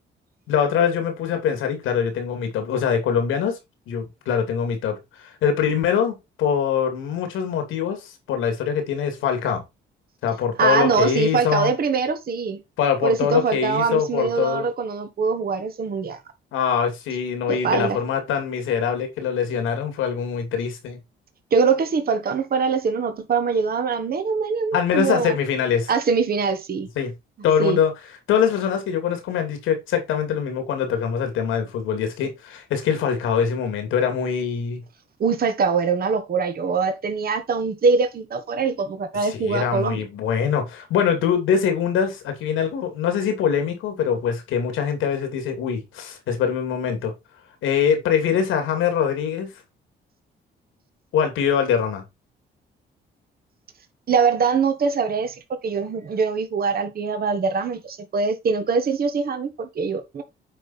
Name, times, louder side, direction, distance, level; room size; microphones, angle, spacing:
voice 1, 0.5-3.6 3.9-9.6 10.2-11.7 12.8-14.7 16.5-21.0 24.7-25.9 27.0-27.1 27.4-27.9 28.3-34.8 39.2-47.1 47.6-49.5 51.1-52.0, left 7 dB, 90° left, 2.6 m, -23 dB
voice 2, 10.6-12.6 13.0-16.2 17.5-18.0 21.5-25.4 25.9-26.9 27.6-27.8 35.2-40.0 54.1-60.2, right 5 dB, 50° right, 1.5 m, -23 dB
9.1 x 3.7 x 4.3 m
cardioid pair, 90°, 20 cm